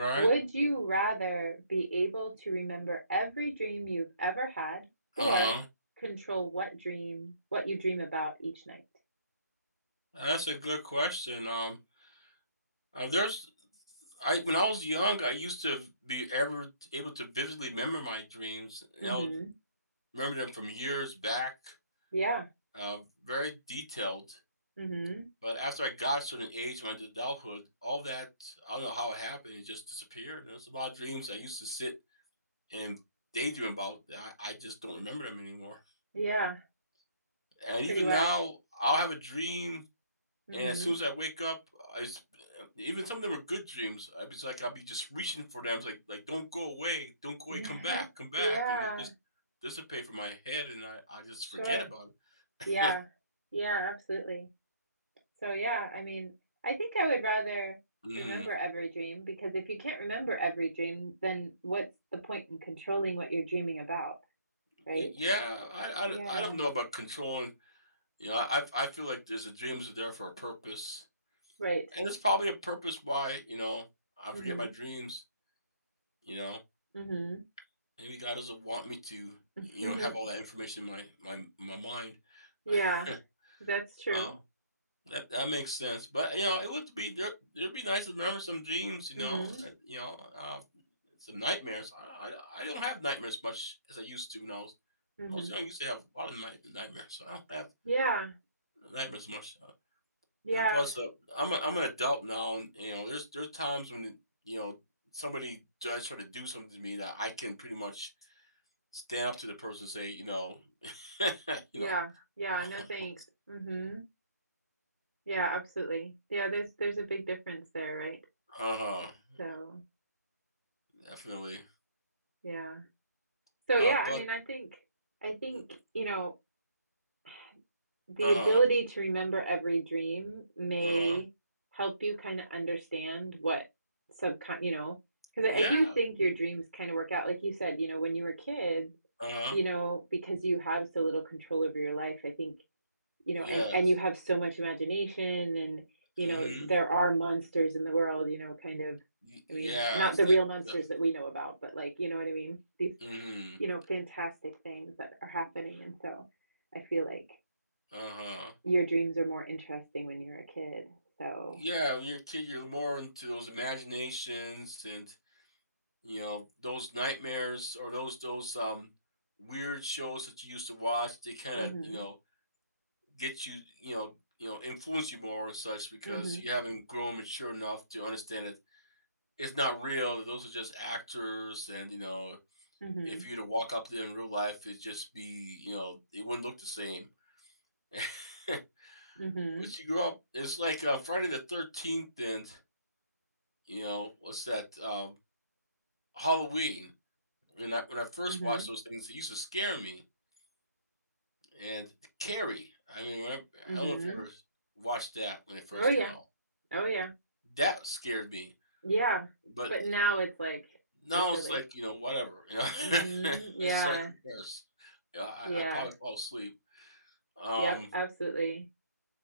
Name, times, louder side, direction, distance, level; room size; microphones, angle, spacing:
voice 1, 0.2-4.8 5.2-5.6 6.0-8.8 19.0-19.5 22.1-22.5 24.8-25.3 36.1-36.6 37.9-38.3 40.5-40.9 47.5-48.0 48.4-49.1 51.4-51.9 52.7-53.0 53.5-54.5 55.4-56.3 56.6-57.8 58.2-61.9 62.3-64.2 64.9-65.1 66.1-66.6 71.6-71.8 74.3-74.7 76.9-77.4 79.6-80.1 82.7-83.1 83.6-84.3 89.2-89.6 95.2-95.6 97.9-98.3 100.4-100.8 111.8-112.1 112.4-113.2 113.5-114.0 115.3-118.2 119.4-119.8 122.4-122.8 123.7-124.7 125.2-125.6 125.9-126.3 127.3-127.5 128.2-131.3 131.7-133.6 134.2-135.0 135.4-138.9 139.5-142.5 143.3-145.8 146.2-149.0 149.5-153.2 153.6-156.2 156.7-157.2 158.6-160.9 161.2-161.6 171.5-172.0 176.0-176.5 182.8-183.3 189.2-189.7 198.3-198.7 203.7-204.2 205.7-206.2 206.7-207.1 208.8-209.3 209.7-210.6 211.3-211.6 212.8-214.1 215.4-215.9 217.6-218.7, right 2 dB, 35° right, 0.7 m, -32 dB
voice 2, 5.2-5.6 10.1-12.1 12.9-13.5 14.2-19.4 20.1-21.7 22.8-24.4 25.4-31.9 32.7-33.0 33.3-35.8 37.6-39.8 40.5-49.1 49.6-52.1 52.6-52.9 58.0-58.5 64.9-67.5 68.2-71.0 71.9-73.8 74.2-75.2 76.3-76.6 78.0-79.4 79.7-83.2 84.1-84.3 85.1-90.6 91.2-94.7 95.3-97.7 98.8-99.7 100.5-104.2 104.5-104.8 105.1-108.1 108.9-111.9 112.6-112.7 118.5-119.4 121.0-121.6 123.8-124.2 125.5-125.6 128.2-128.6 130.8-131.2 135.5-135.9 139.2-139.6 143.4-143.8 146.2-146.7 149.2-150.4 150.7-150.8 153.0-153.6 157.9-158.5 161.6-165.1 166.0-168.9 169.4-172.1 173.2-174.1 174.4-178.5 179.4-182.4 183.0-187.1 187.9-189.2 189.5-192.6 193.7-195.1 196.1-196.9 197.5-200.0 201.5-201.9 202.2-204.4 204.8-206.1 207.6-208.5 209.6-209.7 211.0-214.0 214.2-217.0 217.4-217.9, equal, 15° left, 0.5 m, -35 dB
6.3 x 3.6 x 2.4 m
figure-of-eight pair, 180°, 9 cm